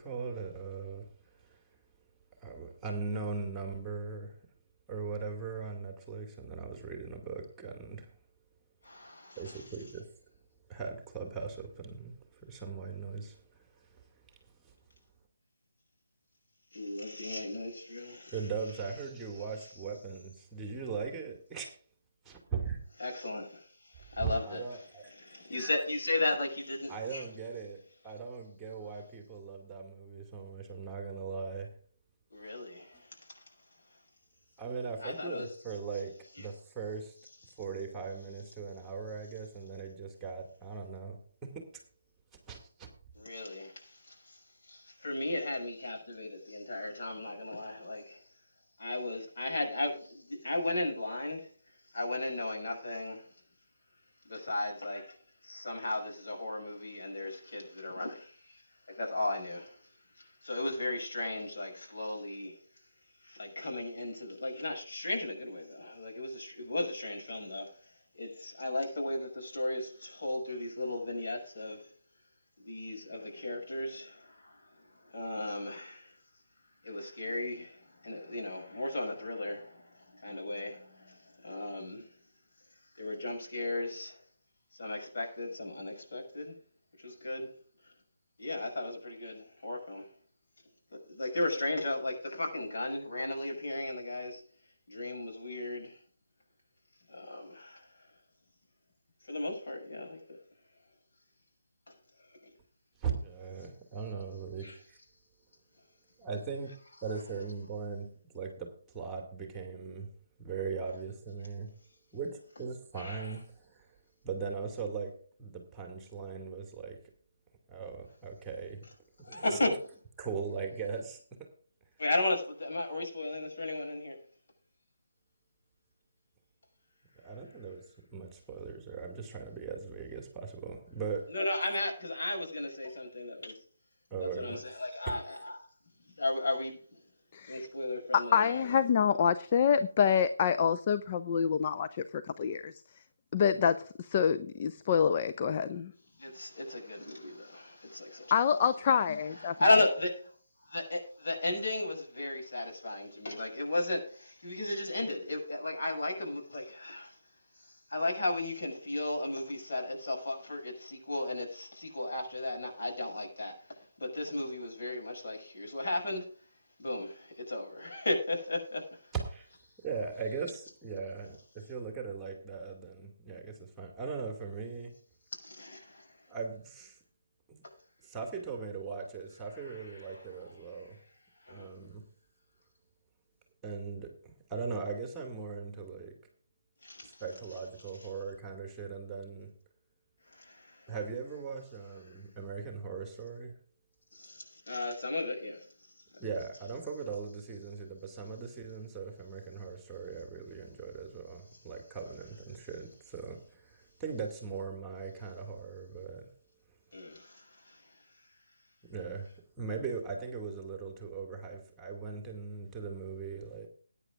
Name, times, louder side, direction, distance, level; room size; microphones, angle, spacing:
voice 1, 0.0-1.6 2.4-4.4 4.9-8.2 9.4-10.1 10.7-14.8 18.3-21.8 22.2-22.8 24.2-25.1 25.5-25.7 26.9-31.7 32.9-33.0 34.6-37.2 37.6-41.8 42.5-42.9 103.0-105.0 106.2-110.1 110.4-111.8 112.1-114.0 114.2-117.0 117.7-118.9 119.2-119.8 120.2-121.5 127.1-131.4 134.1-134.6 135.1-135.4 169.3-169.5 169.8-175.0 176.3-177.0 177.5-177.6 178.0-181.0 181.5-182.1 183.6-186.2 187.0-189.5 190.9-193.6 196.2-206.3 208.8-213.7, right 5 dB, 10° right, 2.3 m, -39 dB
voice 2, 8.8-9.6 16.7-18.4 23.0-24.6 25.2-27.2 32.3-33.4 35.0-35.5 36.4-36.5 43.2-48.2 48.8-51.5 51.9-53.3 54.3-55.2 55.4-58.6 58.9-59.8 60.2-62.5 63.2-67.7 68.1-71.9 72.6-74.6 75.1-76.1 76.8-82.1 82.9-84.2 84.7-86.5 87.0-87.5 88.4-90.1 91.1-94.4 94.9-96.0 97.1-97.9 99.2-100.4 104.6-104.8 113.0-113.3 119.3-119.8 122.0-124.1 131.3-133.6 134.2-135.5 136.2-137.0 137.5-138.7 146.2-148.3 149.4-150.3 150.7-157.2 157.6-166.3 166.8-169.0 175.3-176.1 179.7-180.3 181.4-181.7 186.8-187.2 190.3-190.9 194.1-195.7 196.1-196.2 206.9-207.8, left 2 dB, 50° left, 6.6 m, -35 dB
voice 3, 137.3-137.7 138.1-142.7 143.3-145.9 148.3-149.5, left 7 dB, 35° left, 0.7 m, -27 dB
21.0 x 10.0 x 2.5 m
figure-of-eight pair, 150°, 0 cm